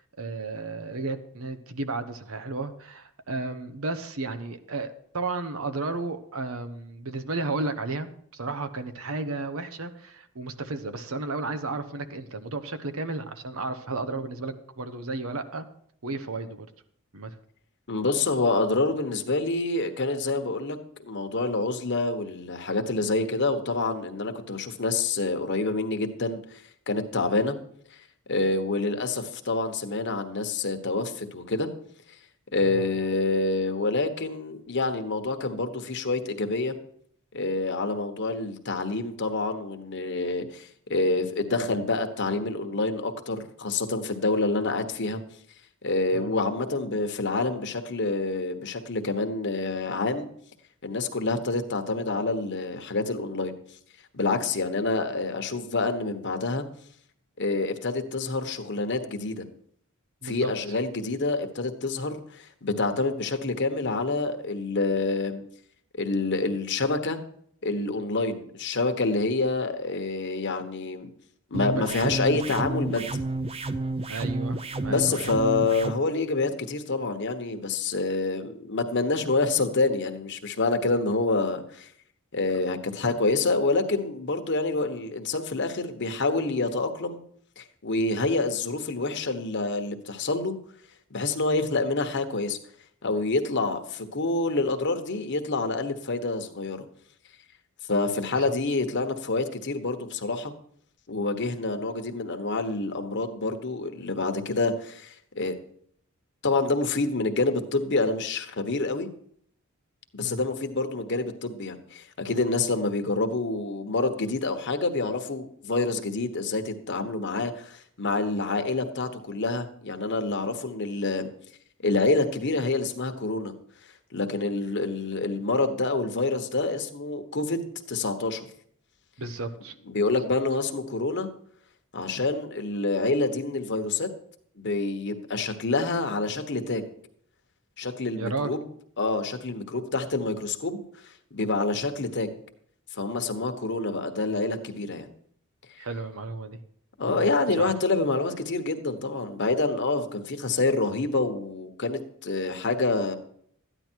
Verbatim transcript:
آه، رجعت تجيب عادة صحية حلوة. آم، بس يعني آه، طبعا أضراره، آم، بالنسبة لي هقول لك عليها بصراحة كانت حاجة وحشة ومستفزة. بس أنا الأول عايز أعرف منك أنت الموضوع بشكل كامل عشان أعرف هل أضراره بالنسبة لك برضه زي ولا لأ، وإيه فوائده برضه عامة. بص، هو اضراره بالنسبه لي كانت زي ما بقول لك موضوع العزله والحاجات اللي زي كده، وطبعا ان انا كنت بشوف ناس قريبه مني جدا كانت تعبانه. آه، وللاسف طبعا سمعنا عن ناس توفت وكده. آه، ولكن يعني الموضوع كان برضو فيه شويه ايجابيه. آه، على موضوع التعليم طبعا، وان آه، آه، دخل بقى التعليم الاونلاين اكتر خاصه في الدوله اللي انا قاعد فيها. آه، وعامة ب- في العالم بشكل بشكل كمان آه، عام. الناس كلها ابتدت تعتمد على الحاجات الأونلاين. بالعكس، يعني أنا آه، أشوف بقى إن من بعدها آه، ابتدت تظهر شغلانات جديدة. في بالظبط. أشغال جديدة ابتدت تظهر بتعتمد بشكل كامل على ال ال الشبكة الأونلاين، الشبكة اللي هي آه، يعني ما ما فيهاش أي تعامل مادي. ايوه بس ايوه. فهو ليه ايجابيات كتير طبعا يعني، بس آه، ما اتمناش ان هو يحصل تاني يعني. مش مش معنى كده ان هو آه، كانت حاجه كويسه، ولكن برضو يعني الو- الانسان في الاخر بيحاول يتاقلم ويهيئ الظروف الوحشه اللي اللي بتحصل له، بحيث ان هو يخلق منها حاجه كويسه، او يطلع في كل الاضرار دي يطلع على الاقل بفايده صغيره. ففي الحالة دي طلعنا بفوائد كتير برضو بصراحة. وواجهنا نوع جديد من أنواع الأمراض برضو اللي بعد كده. آه، طبعا ده مفيد من الجانب الطبي، أنا مش خبير قوي، بس ده مفيد برضو من الجانب الطبي يعني. أكيد الناس لما بيجربوا مرض جديد أو حاجة بيعرفوا فيروس جديد إزاي تتعاملوا معاه، مع العائلة بتاعته كلها. يعني أنا اللي أعرفه إن ال- العيلة الكبيرة هي اللي اسمها كورونا، لكن ال- ال- المرض ده أو الفيروس ده اسمه كوفيد تسعتاشر. بالظبط. بيقول لك بقى انه اسمه كورونا عشان العيلة دي من الفيروسات بيبقى شكلها على شكل تاج. شكل يا راجل. الميكروب اه شكل الميكروب تحت الميكروسكوب بيبقى على شكل تاج. فهم سموها كورونا بقى، ده العيلة الكبيرة يعني. حلوه المعلومه دي. اه يعني كنتش الواحد عارف. طلع بمعلومات كتير جدا طبعا، بعيدا اه كان في خسائر رهيبة، وكانت آه، حاجة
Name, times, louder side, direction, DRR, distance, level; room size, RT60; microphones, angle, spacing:
voice 1, 0.2-15.6 16.0-16.7 17.1-17.3 32.6-32.8 46.1-46.3 60.2-60.5 71.7-72.1 74.1-75.4 98.4-98.5 110.2-110.4 129.2-129.7 138.2-138.5 145.8-146.6 147.0-147.2 147.6-147.7, right 3 dB, 70° right, 10 dB, 1.0 m, -33 dB
voice 2, 17.9-27.6 28.3-31.7 32.5-36.7 37.3-45.2 45.8-50.3 50.8-53.6 54.1-56.6 57.4-59.5 60.2-65.4 66.0-67.2 67.6-71.1 71.5-73.2 74.9-81.9 82.3-87.2 87.6-90.5 91.1-92.6 93.0-96.9 97.9-100.5 101.1-105.5 106.4-109.1 110.1-121.3 121.8-123.5 124.1-127.6 127.9-128.5 129.9-131.3 131.9-134.1 134.6-136.8 137.8-138.6 139.0-140.8 141.3-142.3 142.9-145.1 147.0-153.2, left 3 dB, 55° left, 7 dB, 1.2 m, -27 dB
sound 1, 71.5-75.9, right 2 dB, 25° right, 0.6 m, -31 dB
13.5 x 10.0 x 4.6 m, 0.64 s
head